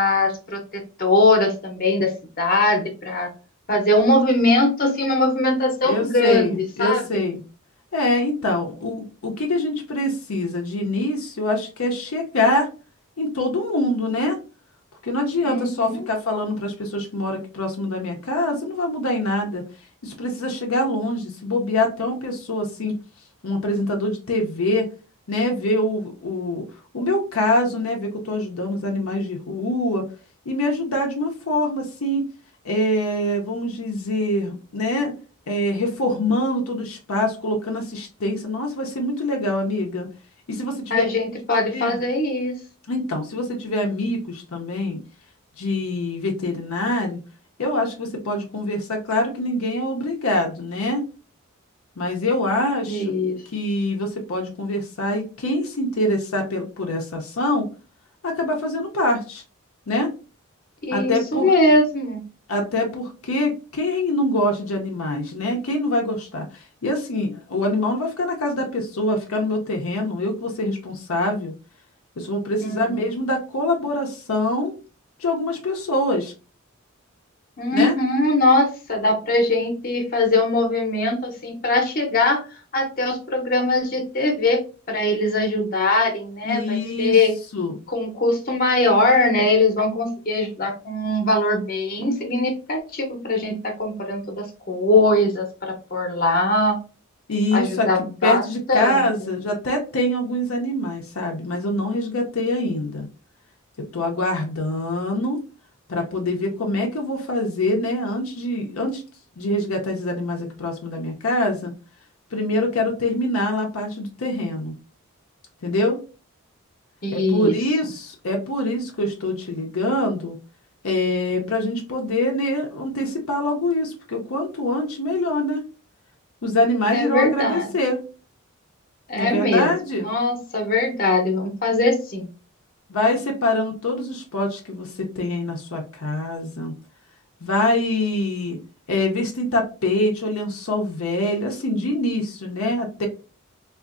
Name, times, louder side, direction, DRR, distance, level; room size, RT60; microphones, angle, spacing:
voice 1, 0.0-2.1 2.4-3.3 3.7-7.0 15.4-16.1 40.9-42.6 52.9-53.4 60.8-62.2 72.6-73.1 77.6-82.4 82.7-84.6 84.9-87.3 87.9-96.8 97.5-98.4 98.7-99.0 117.0-117.5 126.9-127.7 129.1-132.3, left 2 dB, 45° left, 4 dB, 0.8 m, -21 dB
voice 2, 5.8-7.4 7.9-12.7 13.2-14.4 15.0-19.6 20.0-22.9 23.4-24.9 25.3-26.6 26.9-30.1 30.5-32.3 32.6-35.1 35.5-40.1 40.5-41.1 41.5-42.0 42.9-45.0 45.6-47.2 47.6-51.1 52.0-53.1 53.5-57.7 58.2-59.4 59.9-60.1 60.9-61.5 62.5-71.5 72.2-74.7 75.2-76.3 77.7-78.0 86.4-87.2 87.5-87.8 97.3-97.9 98.2-103.1 103.9-105.4 105.9-109.0 109.4-111.7 112.3-114.7 115.6-116.0 117.1-120.4 120.8-125.6 126.4-128.0 129.1-130.1 132.9-136.7 137.4-138.6 138.9-143.1, left 1 dB, 75° left, 1 dB, 0.6 m, -24 dB
3.5 x 2.5 x 2.5 m, 0.34 s
head